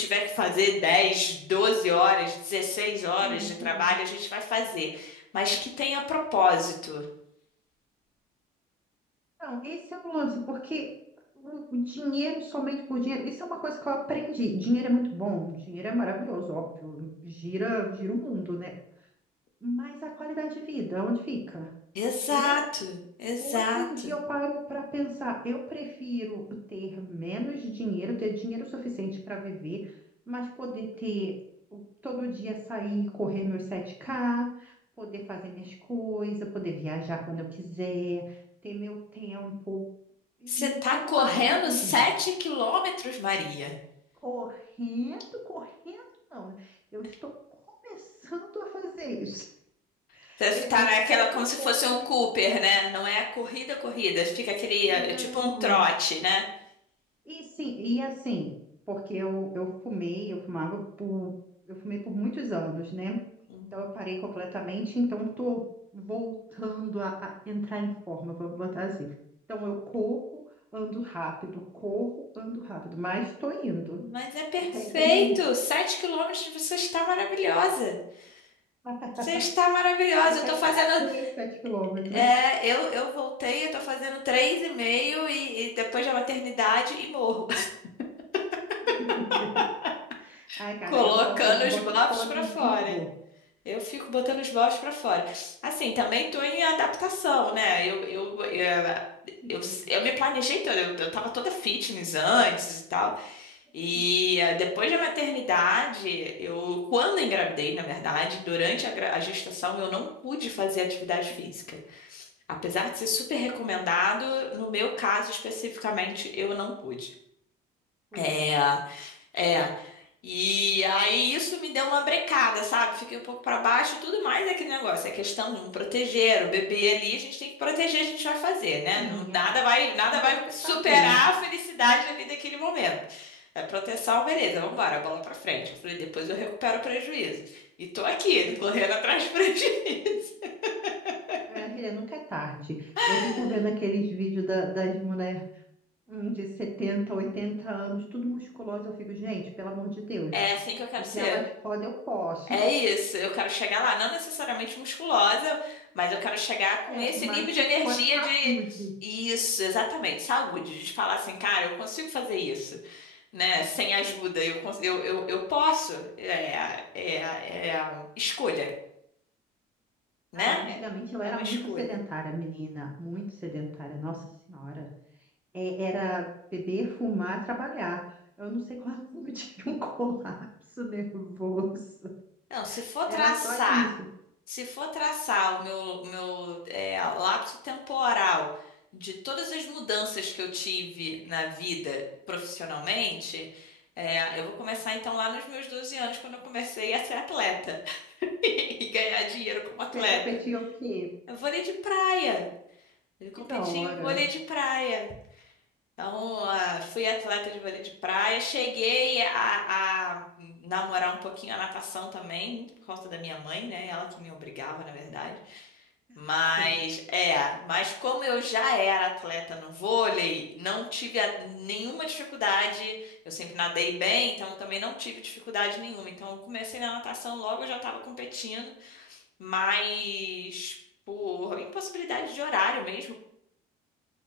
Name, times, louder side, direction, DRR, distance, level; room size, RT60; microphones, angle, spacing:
voice 1, 0.0-7.1 21.9-24.2 40.5-43.8 50.4-56.4 63.5-63.9 74.0-78.4 79.2-81.0 82.1-87.7 89.3-89.9 90.5-93.0 93.7-98.9 99.5-112.3 112.6-117.1 118.1-137.6 137.9-140.3 140.8-141.4 143.0-143.6 150.3-151.4 152.5-158.5 159.0-168.7 170.3-170.8 171.2-172.0 182.5-183.9 184.5-188.5 188.9-192.0 192.3-198.0 198.4-200.4 201.3-202.5 203.2-205.1 206.0-215.7 216.2-230.7 231.1-233.1, left 5 dB, 60° left, 3 dB, 0.6 m, -28 dB
voice 2, 9.4-10.9 11.4-18.7 19.6-21.7 22.3-22.5 23.4-26.4 26.7-29.9 30.3-31.3 31.7-38.4 38.6-39.8 40.4-42.0 44.2-46.0 46.3-47.3 47.8-49.4 50.1-51.2 51.6-52.0 54.9-55.8 57.3-58.5 58.9-61.3 61.7-63.2 63.7-65.6 65.9-69.1 69.5-70.4 70.7-74.0 74.7-75.3 78.8-79.3 80.2-80.5 81.0-82.2 90.6-91.8 92.1-93.1 99.6-99.8 118.1-118.4 128.9-129.4 130.2-130.3 130.6-131.2 141.5-145.5 146.1-150.4 151.1-152.6 156.8-158.9 170.3-174.9 175.5-178.0 178.4-180.3 180.8-182.1 182.7-183.9 199.8-201.1 203.4-204.2 216.6-216.7, equal, 10° right, -1 dB, 0.6 m, -33 dB
2.5 x 2.2 x 3.6 m, 0.71 s
cardioid pair, 110°, 17 cm